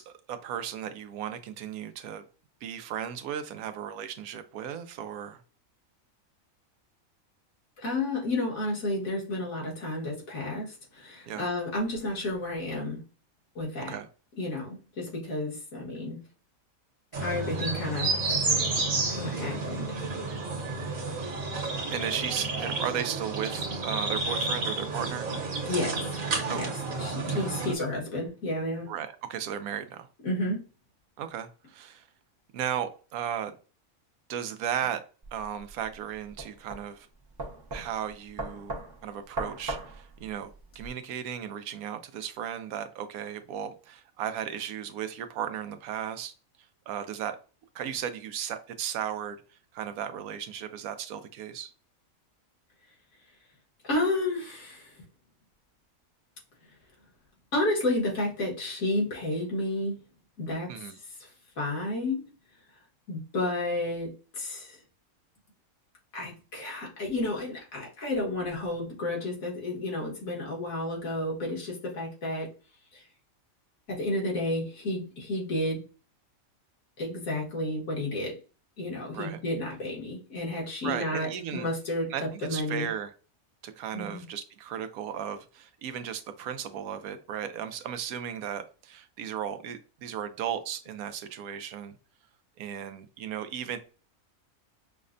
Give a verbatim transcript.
a person that you want to continue to be friends with and have a relationship with, or Uh, you know, honestly, there's been a lot of time that's passed. yeah, Um, I'm just not sure where I am with that, okay, you know, just because, I mean, how everything kind of kind of happened. and is she s- are they still with uh, their boyfriend or their partner? Yes, Okay, yes, she, he's he's her husband. Yeah, yeah. right. Okay, so they're married now. Mm-hmm. Okay. Now, uh, does that um, factor into kind of how you kind of approach, you know, communicating and reaching out to this friend that, okay, well, I've had issues with your partner in the past. Uh, does that, 'cause you said you sa- it soured kind of that relationship. Is that still the case? Um, honestly, the fact that she paid me, Hmm. that's fine, but I ca you know, and I I don't wanna hold grudges that it you know, it's been a while ago, but it's just the fact that at the end of the day, he he did exactly what he did. You know, he Right. did not pay me, and had she Right. And not even, mustered and I up think the it's money. fair to kind of Mhm. just be critical of even just the principle of it, right? I'm, s- I'm assuming that these are all, eh, these are adults in that situation. And, you know, even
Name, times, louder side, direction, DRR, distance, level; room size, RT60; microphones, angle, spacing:
voice 1, 0.0-2.2 2.6-5.4 11.3-11.4 13.9-14.1 21.9-25.3 26.5-26.8 28.9-30.1 31.2-32.0 32.5-33.5 34.3-35.0 35.3-37.1 37.7-38.7 39.0-46.3 46.9-47.4 47.7-49.4 49.7-51.7 60.7-61.0 79.1-79.4 80.8-81.7 82.1-83.1 83.6-91.9 92.6-93.8, right 9 dB, 90° right, 10 dB, 1.0 m, -35 dB
voice 2, 7.8-13.0 13.5-14.0 14.4-16.2 17.1-18.1 19.1-19.9 25.6-26.0 26.5-28.9 30.2-30.6 53.8-55.0 57.5-60.0 60.4-60.8 61.6-62.3 63.1-64.8 66.1-72.5 72.9-73.0 73.9-75.8 77.0-78.4 78.8-82.9 83.9-84.2, left 1 dB, 75° left, -3 dB, 1.8 m, -31 dB
sound 1, 17.1-27.7, right 3 dB, 70° right, 1.4 m, -31 dB
knock on wood, 35.2-40.9, right 2 dB, 35° right, 0.3 m, -39 dB
5.6 x 2.1 x 2.5 m, 0.35 s
omnidirectional pair, 1.5 m